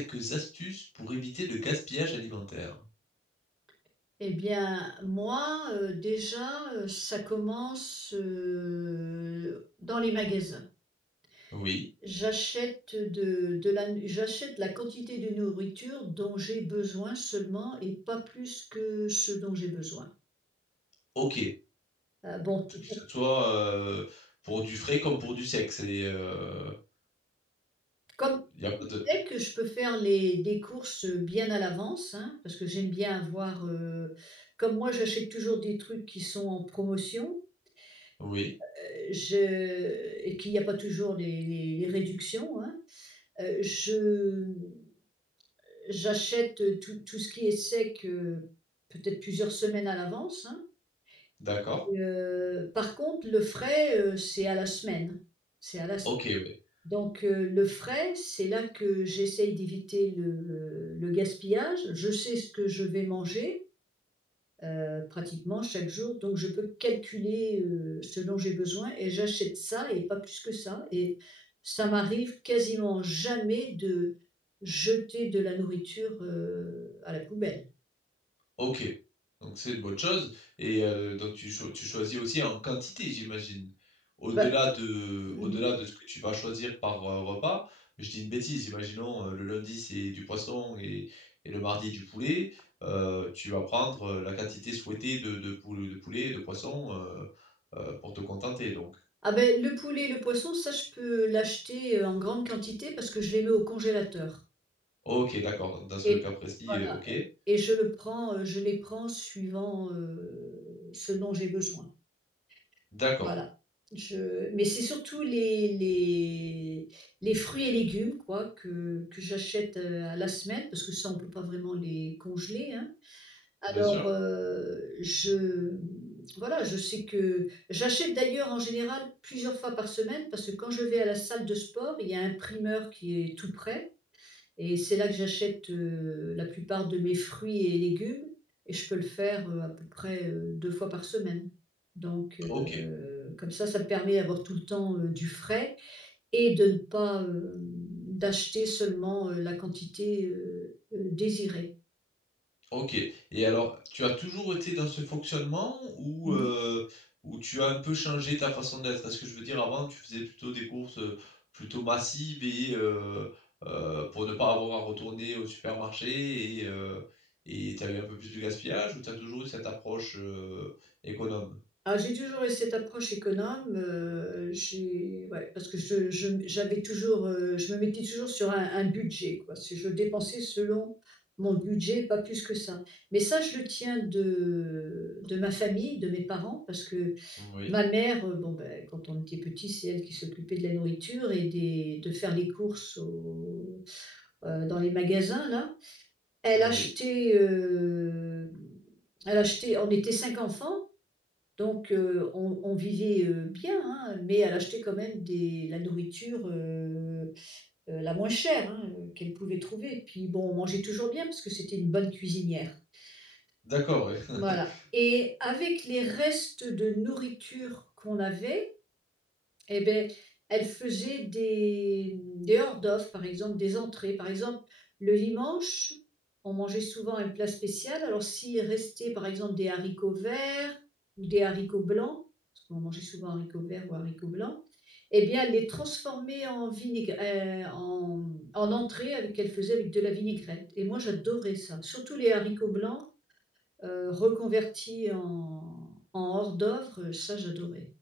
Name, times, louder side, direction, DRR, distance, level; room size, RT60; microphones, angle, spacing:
voice 1, 0.0-2.7 11.5-11.8 21.1-21.5 23.1-26.7 28.6-29.0 38.2-38.5 51.4-51.8 56.0-56.5 78.6-78.9 79.4-83.7 84.2-98.9 105.0-106.2 106.6-107.2 112.9-113.3 123.7-124.0 142.5-142.8 152.7-167.0 167.5-170.7 171.0-171.6 187.4-187.7 196.6-196.9 213.6-214.4 214.7-214.8, left 1 dB, 35° left, 0 dB, 6.6 m, -33 dB
voice 2, 4.2-10.6 11.3-11.6 12.0-20.1 22.2-22.6 28.2-28.4 29.1-37.3 37.8-38.1 38.7-44.9 45.7-48.4 48.9-50.6 51.1-51.2 51.9-55.2 55.6-56.1 56.9-63.5 64.6-74.1 74.6-77.6 84.3-84.5 85.3-85.6 99.2-104.4 106.0-106.1 106.7-107.1 107.5-111.9 113.2-113.4 113.9-133.8 134.2-138.3 138.7-139.7 140.0-141.5 141.9-151.7 156.2-156.5 171.8-194.2 194.4-196.0 196.4-198.8 199.2-200.8 201.6-207.6 207.9-213.4 214.4-214.7 214.9-218.6 219.7-226.0 226.4-230.7 231.2-232.1 232.7-234.5 234.9-243.0 243.8-245.9 246.1-247.8, right 1 dB, ahead, -4 dB, 5.1 m, -31 dB
19.5 x 8.8 x 2.7 m, 0.27 s
head